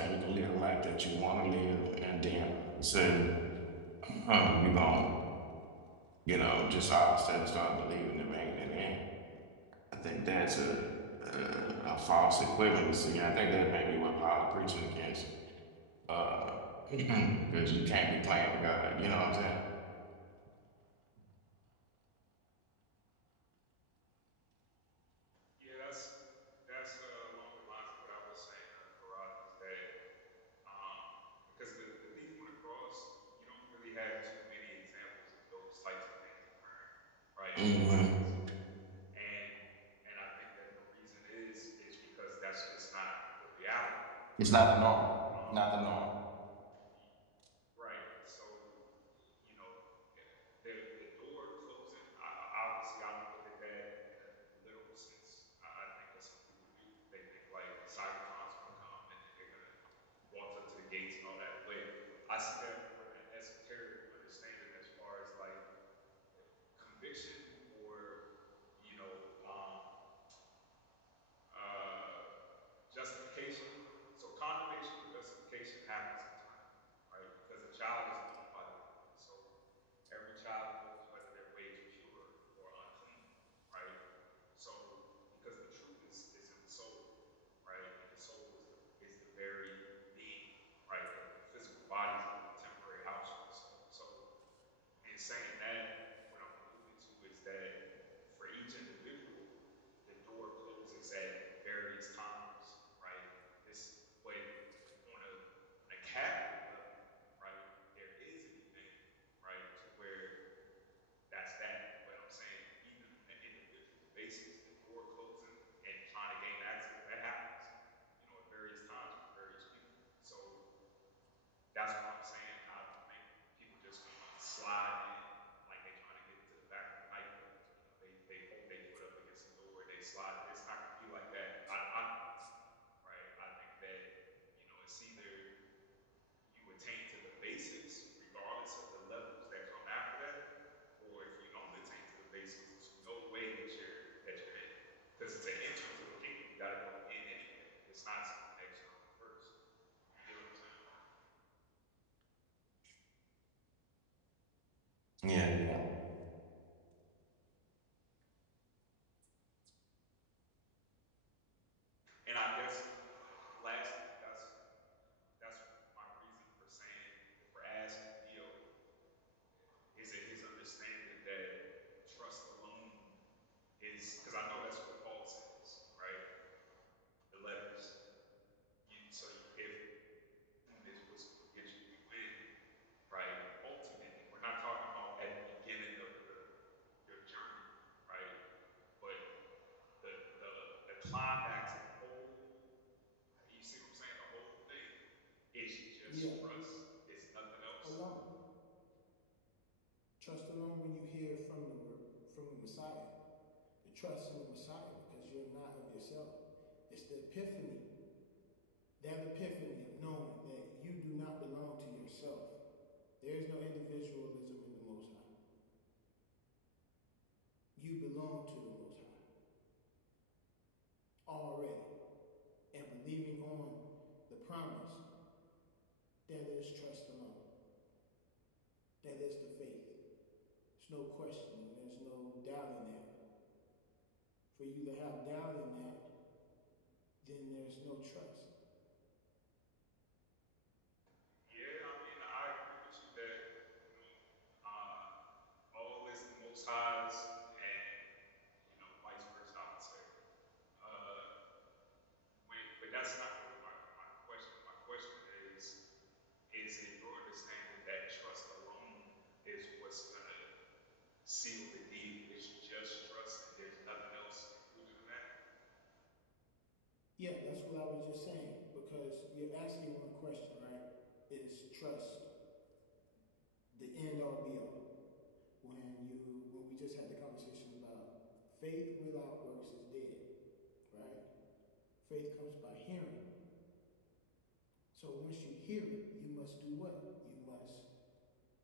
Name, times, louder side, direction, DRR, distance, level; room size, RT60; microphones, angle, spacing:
voice 1, 0.0-3.3 4.0-5.1 6.3-9.0 9.9-10.9 11.2-15.2 16.1-16.5 16.8-19.6 37.6-38.1 44.4-45.1 45.5-46.1 155.2-155.8, right 3 dB, 75° right, 2 dB, 1.3 m, -32 dB
voice 2, 25.6-26.3 26.7-38.7 39.1-39.6 40.0-44.0 44.4-44.6 45.3-45.7 46.7-47.1 47.7-65.7 66.3-76.7 77.1-79.5 80.1-83.3 83.7-84.0 84.5-87.2 87.6-94.4 94.9-96.0 96.3-103.4 103.6-104.0 104.2-104.5 105.0-106.8 107.4-107.7 107.9-108.9 109.4-110.5 111.3-117.7 118.2-120.9 121.7-123.2 123.6-125.3 125.7-127.5 127.9-132.1 133.0-134.1 134.6-135.6 136.4-149.6 150.0-151.3 162.1-164.5 165.4-165.6 165.9-167.2 167.5-168.6 169.5-171.6 172.0-173.2 173.8-176.8 177.3-178.1 178.9-179.8 180.7-186.6 186.9-187.7 188.1-192.7 193.3-195.0 195.5-198.0 241.5-245.2 245.7-248.1 248.6-251.6 252.3-266.0, right 1 dB, 30° right, -3 dB, 1.1 m, -50 dB
voice 3, 196.1-196.4 197.8-198.2 200.2-202.0 202.3-203.1 203.8-206.4 206.9-207.8 209.0-212.5 213.2-215.3 217.8-219.2 221.3-221.9 222.7-223.8 224.3-225.0 226.3-227.4 229.0-229.8 230.8-233.0 234.6-236.0 237.2-238.5 267.2-270.8 271.3-272.2 273.7-274.8 275.6-278.1 278.6-280.2 280.9-281.2 282.1-283.2 284.9-287.8, left 2 dB, 70° left, 1 dB, 1.4 m, -48 dB
7.1 x 5.2 x 4.5 m, 2.3 s
omnidirectional pair, 1.6 m